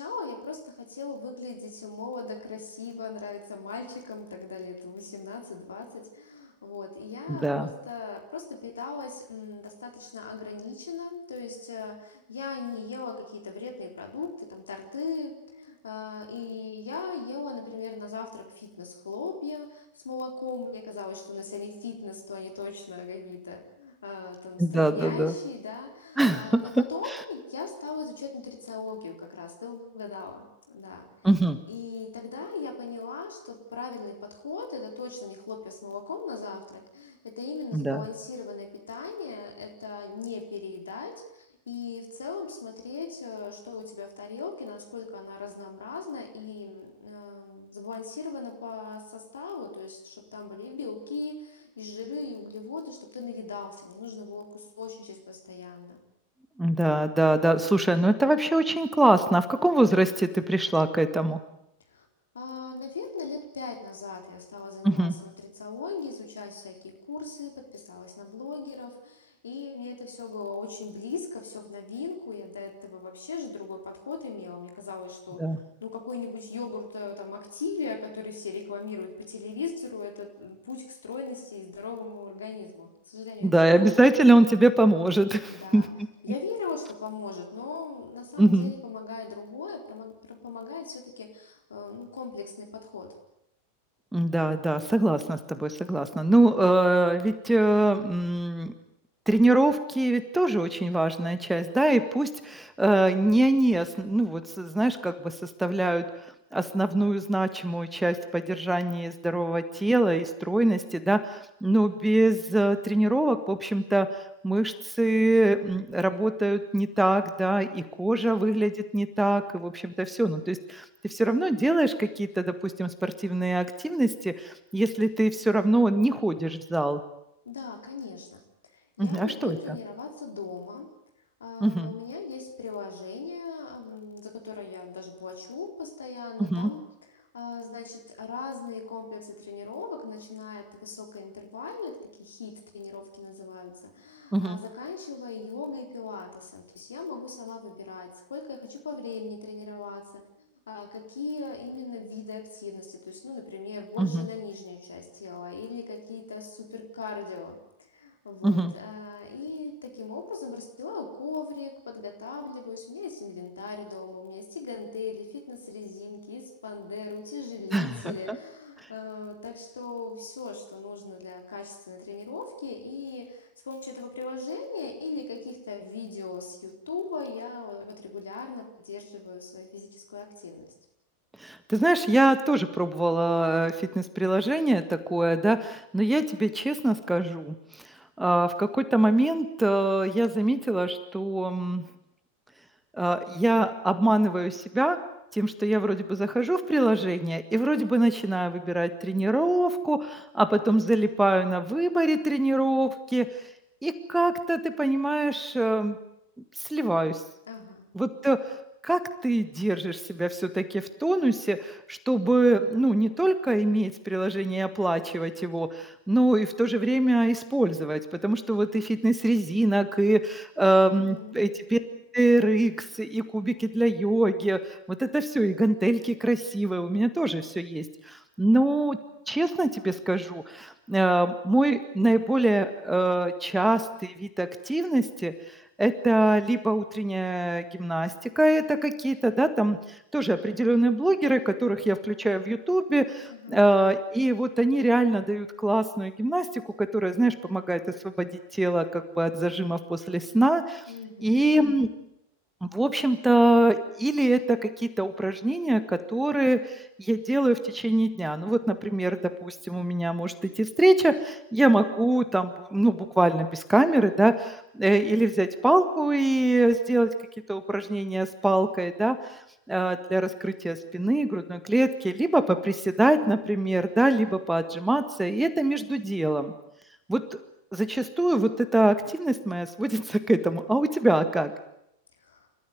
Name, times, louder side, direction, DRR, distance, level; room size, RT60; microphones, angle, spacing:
voice 1, 0.0-31.4 31.7-41.2 41.7-56.0 61.9-62.1 62.3-75.5 75.8-83.5 83.8-83.9 85.4-85.9 86.2-93.2 118.1-118.6 127.5-128.4 129.0-130.9 131.4-180.7 207.5-207.9 220.9-221.4 243.3-243.6 250.9-251.6 282.2-282.5, left 5 dB, 70° left, 4 dB, 4.1 m, -38 dB
voice 2, 7.3-7.7 24.6-25.3 26.2-26.6 31.2-31.6 37.7-38.1 56.6-61.4 64.8-65.1 75.4-75.6 83.4-85.9 88.4-88.7 94.1-98.7 99.3-106.0 106.5-114.1 114.4-127.0 129.0-129.6 131.6-131.9 136.4-136.7 144.3-144.6 154.0-154.3 158.4-158.7 167.7-168.4 181.4-187.5 188.2-191.8 192.9-195.0 195.3-203.3 203.8-205.9 206.6-207.2 207.9-208.4 208.8-221.8 222.1-229.0 229.3-246.5 246.8-250.8 251.2-251.9 252.6-267.1 267.5-269.4 269.7-276.5 277.1-277.2 277.7-281.5, right 1 dB, 5° right, 10 dB, 1.8 m, -24 dB
29.0 x 15.0 x 9.6 m, 0.79 s
figure-of-eight pair, 90°, 0 cm